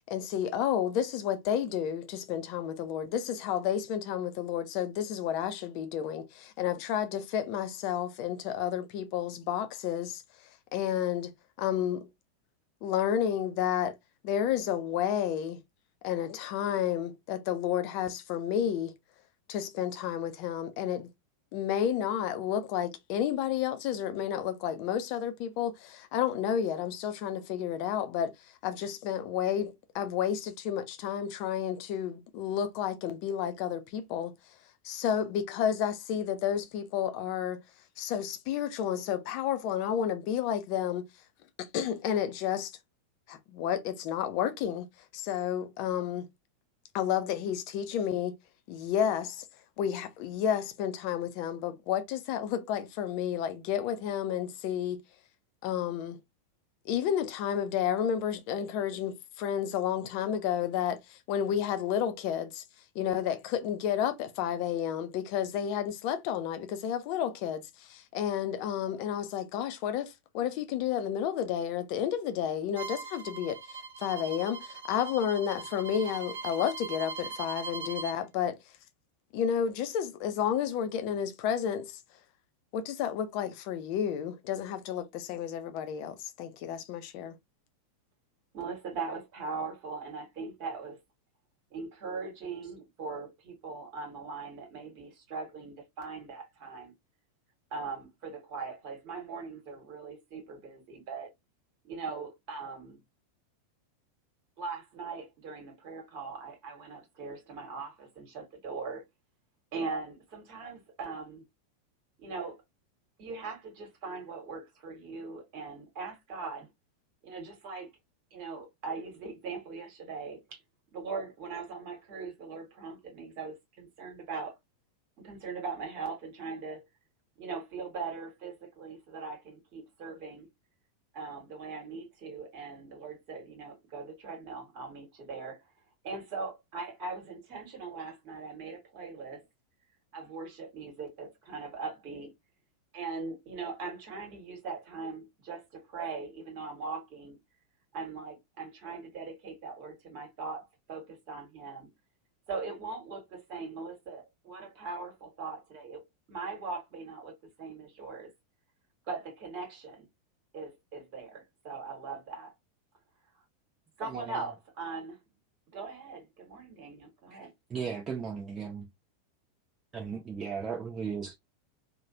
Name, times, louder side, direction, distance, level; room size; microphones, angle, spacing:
voice 1, 0.1-10.2 10.7-11.3 11.6-12.1 12.8-13.9 14.2-15.6 16.0-18.9 19.5-21.1 21.5-28.3 28.6-34.3 34.8-37.6 38.0-41.1 41.6-42.7 43.3-44.9 45.1-46.3 46.9-48.4 48.7-49.5 49.8-55.0 55.6-56.2 56.9-62.6 62.9-78.6 79.3-81.9 82.7-87.3, left 9 dB, 50° left, 0.5 m, -31 dB
Bowed string instrument, 72.8-78.2, right 5 dB, 65° right, 0.4 m, -40 dB
voice 2, 88.5-91.0 91.7-96.9 97.7-101.3 101.8-103.0 104.6-109.0 109.7-111.4 112.2-112.6 113.2-116.7 117.2-117.9 118.3-120.6 120.9-124.5 125.2-126.8 127.4-130.5 131.1-135.6 136.0-139.4 140.1-142.3 142.9-147.4 147.9-151.9 152.5-156.0 156.3-157.3 157.6-158.3 159.1-160.1 160.5-162.5 164.0-165.2 165.7-167.5, right 4 dB, 50° right, 1.5 m, -40 dB
voice 3, 164.0-164.4 167.3-167.4 167.7-168.8 169.9-171.4, right 6 dB, 25° right, 0.7 m, -36 dB
3.1 x 2.2 x 2.6 m
figure-of-eight pair, 90°, 0 cm